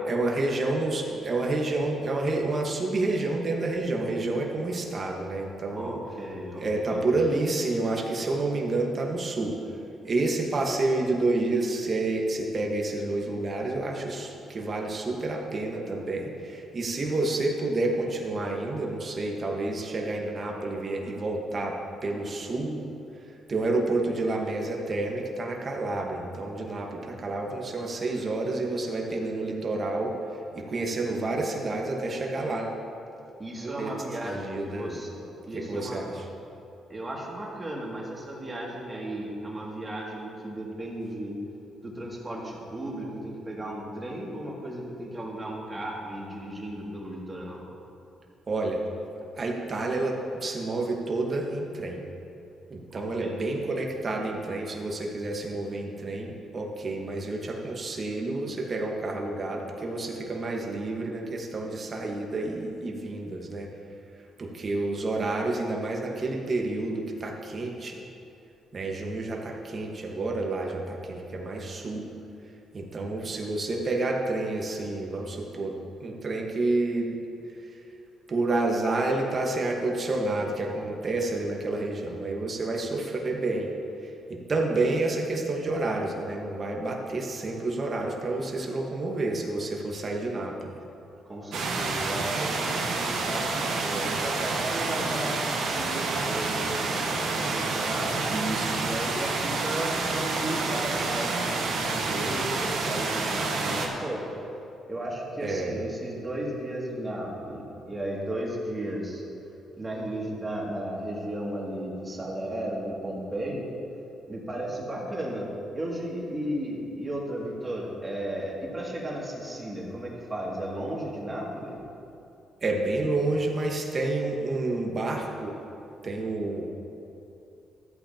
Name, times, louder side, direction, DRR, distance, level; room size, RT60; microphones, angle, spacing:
voice 1, 0.1-6.0 6.6-9.6 10.0-22.8 23.3-30.1 30.5-32.8 33.6-33.9 34.2-35.0 35.5-36.2 48.5-48.8 49.4-52.0 52.7-63.7 64.4-68.0 68.7-72.1 72.7-77.2 78.3-83.7 84.0-90.7 98.3-98.9 105.4-105.7 122.6-125.5 126.0-126.7, right 2 dB, 40° right, 0 dB, 1.4 m, -29 dB
voice 2, 5.7-7.1 33.4-35.2 35.5-36.0 36.9-41.3 41.8-47.6 52.9-53.3 91.3-98.3 98.7-104.2 104.9-109.2 109.8-113.7 114.3-121.8, right 1 dB, 20° right, -4 dB, 2.3 m, -35 dB
sound 1, 91.5-103.9, right 3 dB, 75° right, 1.5 m, -28 dB
13.5 x 8.6 x 2.9 m, 2.7 s
cardioid pair, 90°, 0 cm